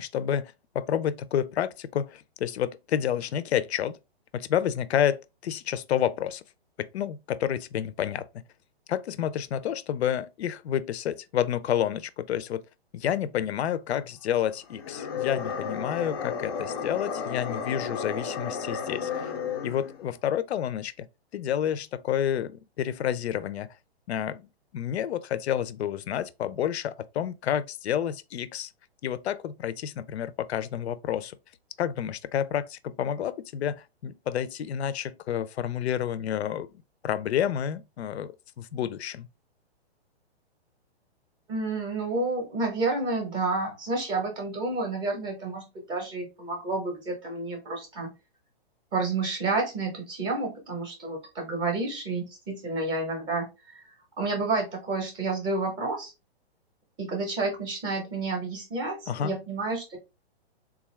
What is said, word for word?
чтобы попробовать такую практику. То есть вот ты делаешь некий отчет, у тебя возникает тысяча сто вопросов, вот, ну, которые тебе непонятны. Как ты смотришь на то, чтобы их выписать в одну колоночку? То есть вот я не понимаю, как сделать X, я не понимаю, как это сделать, я не вижу зависимости здесь. И вот во второй колоночке ты делаешь такое перефразирование. э, Мне вот хотелось бы узнать побольше о том, как сделать X. И вот так вот пройтись, например, по каждому вопросу. Как думаешь, такая практика помогла бы тебе м, подойти иначе к формулированию проблемы э, в будущем? М, ну, наверное, да. Знаешь, я об этом думаю. Наверное, это, может быть, даже и помогло бы где-то мне просто поразмышлять на эту тему, потому что вот ты так говоришь, и действительно я иногда... У меня бывает такое, что я задаю вопрос, и когда человек начинает мне объяснять, я Ага, понимаю, что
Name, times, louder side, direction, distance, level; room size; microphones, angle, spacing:
voice 1, 0.0-4.0 4.3-6.4 6.8-8.3 8.9-12.6 12.9-19.3 19.6-21.1 21.3-23.7 24.1-24.5 24.7-28.7 29.0-31.4 31.8-36.7 37.0-39.3 59.1-59.4, left 10 dB, 75° left, 0.5 m, -29 dB
sound 1, 14.7-20.0, left 6 dB, 25° left, 0.4 m, -33 dB
voice 2, 41.5-48.1 48.9-53.5 53.7-53.8 54.2-56.1 57.0-60.0, right 3 dB, 15° right, 0.7 m, -30 dB
3.7 x 2.4 x 3.1 m
hypercardioid pair, 155°, 32 cm